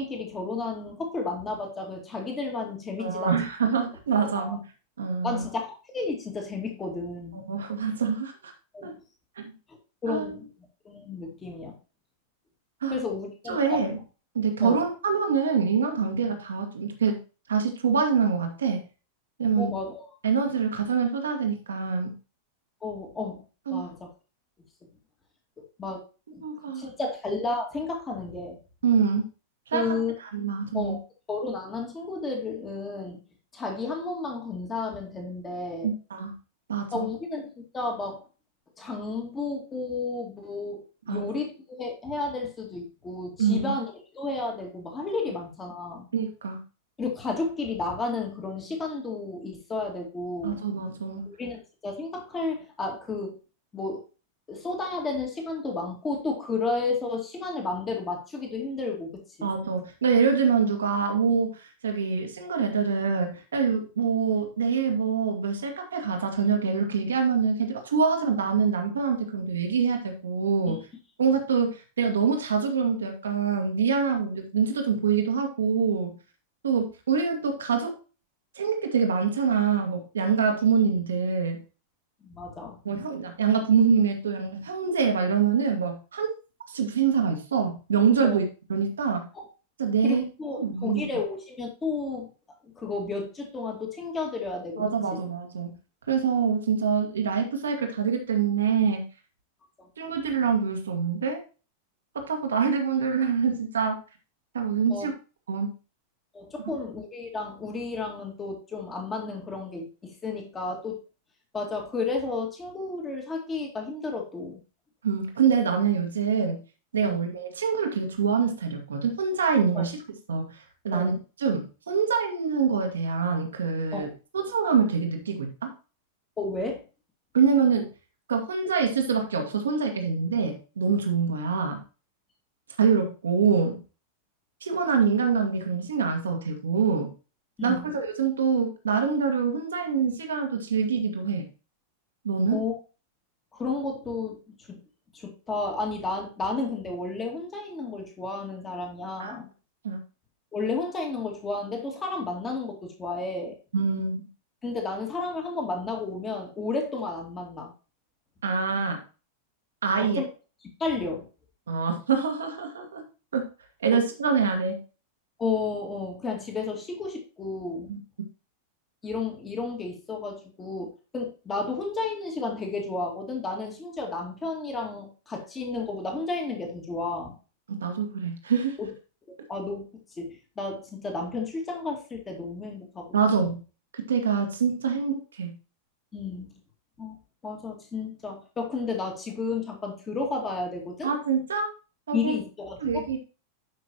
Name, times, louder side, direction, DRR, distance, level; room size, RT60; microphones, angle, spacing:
voice 1, 0.0-3.4 4.4-4.6 5.2-7.4 8.7-8.9 9.7-10.5 10.8-11.8 12.9-13.8 14.6-14.8 19.6-20.0 22.8-23.4 23.7-24.1 25.6-26.0 26.3-26.4 26.8-28.6 29.7-30.1 30.7-31.0 31.3-33.2 33.5-35.9 36.9-37.5 37.7-38.2 38.8-40.8 41.1-46.1 47.0-50.6 51.3-53.3 53.7-54.0 54.5-59.5 70.7-70.8 82.2-83.0 88.2-88.4 89.3-89.5 90.0-92.3 92.8-94.9 104.9-105.1 106.3-111.0 111.5-114.6 117.0-117.2 119.7-119.8 120.9-121.2 123.9-124.1 126.4-126.8 137.6-137.9 142.5-142.7 143.5-144.4 144.7-144.8 145.1-149.5 150.5-153.6 154.6-157.7 160.0-160.3 160.8-161.3 163.9-164.0 165.4-167.9 169.0-177.4 178.8-178.9 179.5-179.8 180.2-183.4 186.1-186.5 187.0-187.2 187.4-191.1 192.1-193.2, left 3 dB, 20° left, 1 dB, 2.4 m, -32 dB
voice 2, 3.0-4.7 5.0-5.4 7.3-8.5 8.8-8.9 9.4-9.5 10.1-10.2 12.8-13.0 13.5-14.0 14.3-17.2 17.5-18.8 19.4-19.8 20.2-22.2 23.7-23.9 26.4-26.8 28.8-29.3 29.7-30.0 30.3-31.0 35.8-36.4 36.7-37.1 41.1-41.3 43.4-43.7 46.1-46.6 50.4-51.3 59.4-70.8 71.2-76.2 76.6-77.9 78.6-81.6 82.8-86.3 86.7-88.4 88.7-89.3 89.8-90.2 90.6-91.0 94.8-95.8 96.1-99.1 100.0-101.4 102.2-104.0 104.5-105.1 105.5-105.7 115.0-116.6 116.9-120.0 120.3-120.6 120.8-121.1 121.4-125.7 127.3-127.9 128.3-131.8 132.8-133.8 134.6-137.1 137.6-141.5 142.2-142.6 149.2-149.3 149.8-150.0 153.7-154.3 158.4-159.0 159.8-160.2 161.7-163.0 163.3-163.5 163.8-164.8 167.9-168.0 177.8-178.8 183.1-183.6 183.9-185.6 191.0-191.7 192.1-192.4 192.8-193.2, right 6 dB, 70° right, 4 dB, 2.0 m, -25 dB
11.5 x 5.9 x 3.0 m, 0.34 s
figure-of-eight pair, 90°, 0 cm